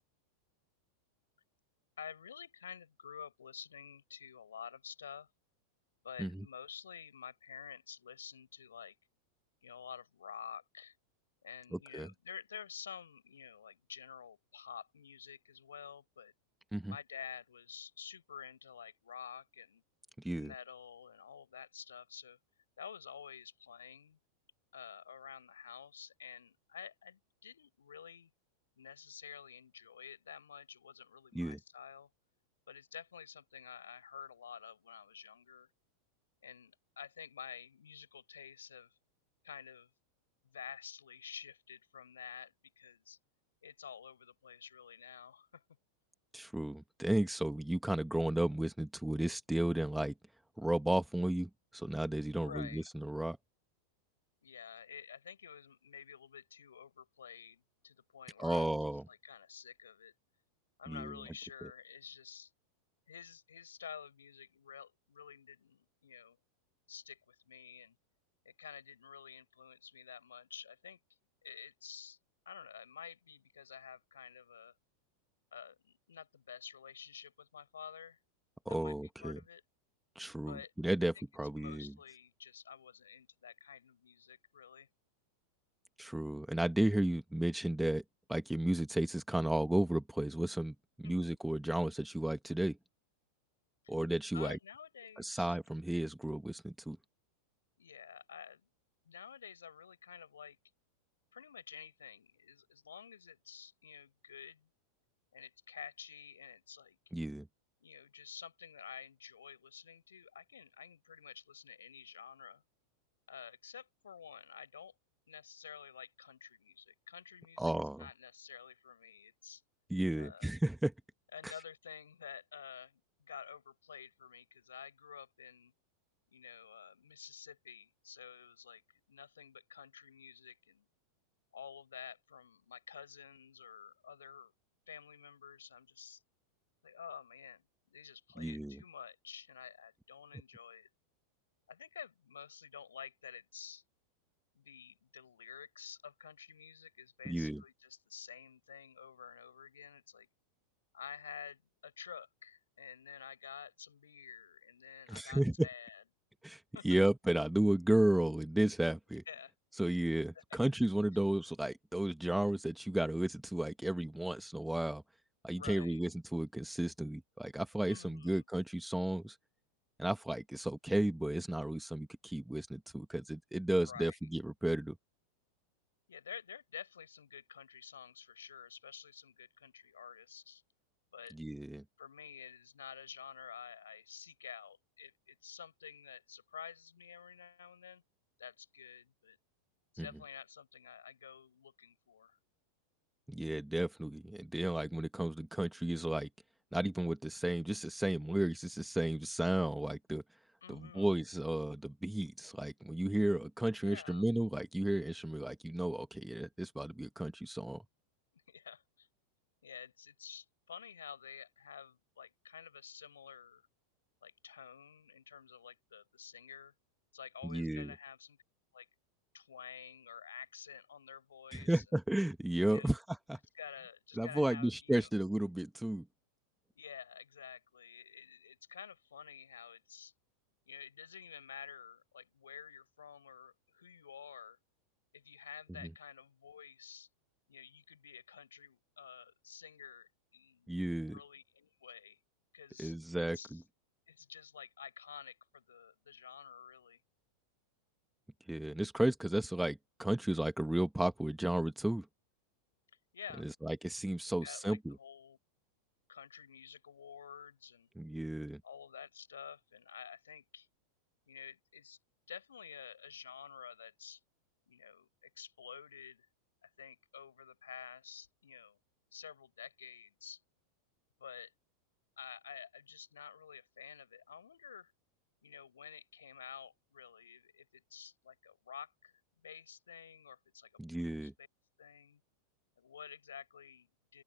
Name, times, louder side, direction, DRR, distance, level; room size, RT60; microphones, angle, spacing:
voice 1, 2.0-5.3 6.0-9.0 9.6-10.9 11.4-16.3 16.9-19.8 20.3-22.4 22.8-24.2 24.7-28.3 28.8-32.1 32.7-35.7 36.4-39.0 39.4-39.9 40.4-43.2 43.6-45.6 52.4-52.9 54.4-58.8 59.1-60.1 60.8-62.5 63.1-66.4 66.9-68.0 68.5-71.0 71.4-72.2 72.5-74.7 75.5-78.2 78.7-79.6 80.5-80.7 81.1-81.2 81.6-84.9 91.0-91.3 93.8-93.9 94.3-95.6 97.8-98.6 99.1-100.6 101.3-104.7 105.3-107.0 107.8-112.6 113.3-114.9 115.3-117.7 118.0-119.6 120.1-120.6 121.3-125.7 126.3-128.8 129.1-130.9 131.5-134.5 134.9-136.2 136.8-140.9 141.7-143.8 144.5-150.3 150.9-156.0 156.7-156.9 159.3-159.5 160.3-160.4 165.5-166.0 167.9-168.5 173.8-174.2 176.1-180.6 181.1-181.4 182.0-188.0 188.4-189.4 189.9-192.4 200.6-201.1 203.8-204.2 208.3-209.1 209.6-213.6 214.2-216.7 217.1-218.4 218.7-218.9 219.3-221.8 222.6-222.9 223.5-225.1 226.8-230.1 230.7-234.6 235.1-237.1 237.5-240.7 241.1-242.2 242.5-243.6 244.1-247.0 253.1-253.5 254.3-255.4 256.1-257.9 258.6-260.7 261.3-262.0 262.3-264.2 264.7-266.3 266.6-268.8 269.1-270.4 271.2-271.5 272.2-274.9 275.4-279.1 279.4-281.5 281.8-282.2 282.8-284.2, left 8 dB, 70° left, 7.0 m, -50 dB
voice 2, 11.7-12.1 16.7-16.9 20.2-20.5 31.3-31.6 46.3-50.1 50.6-53.4 58.4-59.0 60.9-61.1 78.7-79.4 80.2-81.9 86.0-88.0 88.3-92.8 93.9-94.6 95.2-97.0 107.1-107.5 117.6-118.0 119.9-120.9 121.4-121.5 138.4-138.8 147.3-147.6 155.1-155.7 156.4-156.6 156.8-159.2 159.8-165.0 165.4-169.3 170.0-175.0 181.4-181.8 190.0-190.1 193.3-196.3 196.7-200.2 200.7-207.8 217.4-217.9 221.5-223.0 223.3-223.4 224.2-226.1 240.7-241.2 242.8-243.4 248.5-252.0 253.4-254.9 258.0-258.6 280.8-281.3, right 1 dB, 5° right, 2.3 m, -33 dB
open air
figure-of-eight pair, 90°, 0 cm